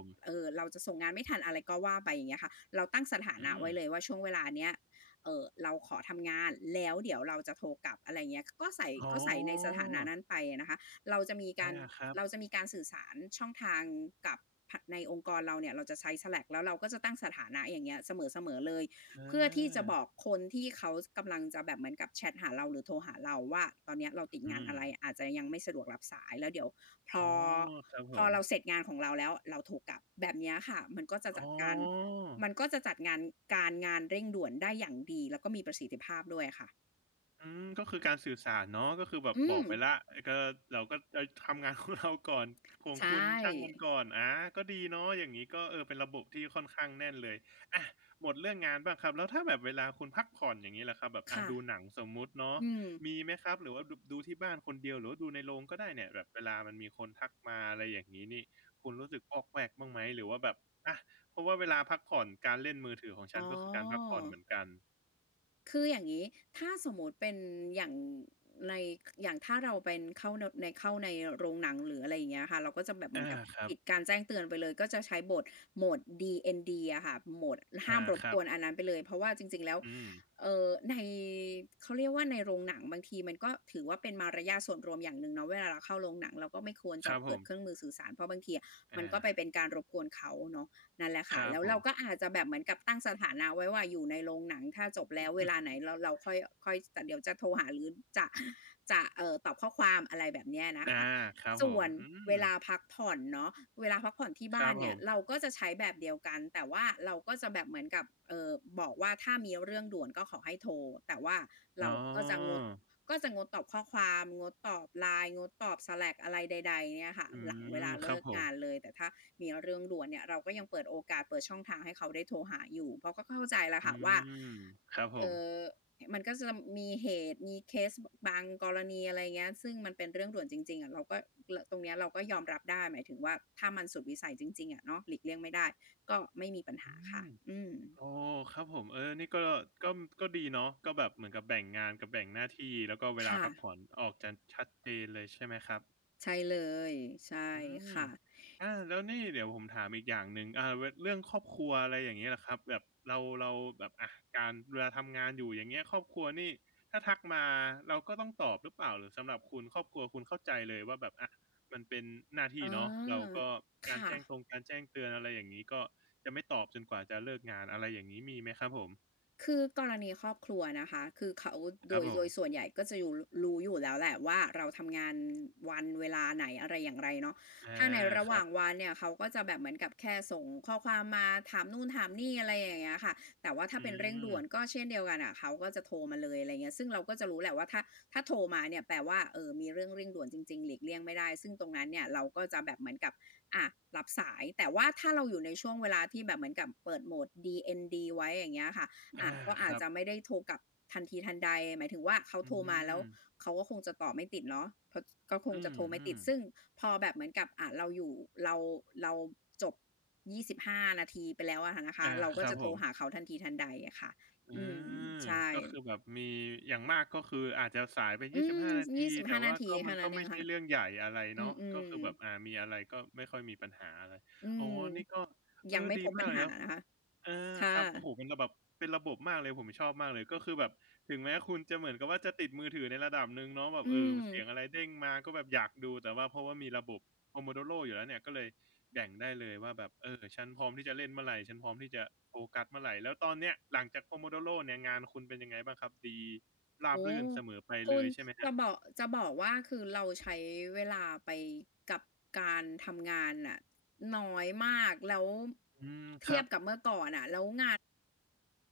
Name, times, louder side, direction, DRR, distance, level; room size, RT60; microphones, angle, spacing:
voice 1, 0.2-11.9 12.1-14.4 14.7-27.7 28.1-31.9 32.4-36.7 39.3-39.8 43.0-43.7 51.3-51.6 52.6-53.0 63.3-64.3 65.7-68.3 68.5-73.4 73.9-101.0 101.6-112.6 113.1-124.7 125.2-125.7 126.0-138.0 143.2-143.6 146.2-148.6 162.6-163.4 163.8-164.2 169.4-193.1 193.5-200.6 200.9-205.0 205.3-209.3 209.6-209.7 210.3-214.1 214.5-215.7 218.3-220.4 221.4-222.1 224.4-225.0 225.6-226.8 227.6-228.0 233.8-234.4 246.9-247.4 247.9-248.1 248.4-252.0 252.3-253.6 254.0-255.5 256.2-257.8, left 4 dB, 45° left, 3.2 m, -37 dB
voice 2, 3.4-3.7 9.0-10.1 11.6-12.2 19.1-19.9 24.4-24.9 27.1-28.3 31.3-32.4 37.4-47.9 48.2-52.6 53.0-58.4 58.8-60.5 60.8-64.8 73.1-73.7 77.8-78.4 79.8-80.2 87.0-87.4 88.9-89.2 91.3-91.8 95.4-95.5 100.8-102.4 104.5-105.0 111.8-112.8 117.3-118.5 123.8-125.4 136.9-137.4 138.0-145.8 147.5-148.1 148.6-156.6 156.9-161.3 161.7-165.9 166.2-169.0 171.9-172.3 177.6-178.4 183.8-184.4 199.1-199.8 202.4-203.1 205.5-206.3 212.0-212.8 214.5-225.3 225.7-226.5 227.2-228.5 228.8-230.7 231.1-237.0 237.3-238.5 238.9-246.4 246.8-248.5 255.8-256.4, right 4 dB, 55° right, 3.1 m, -39 dB
open air
head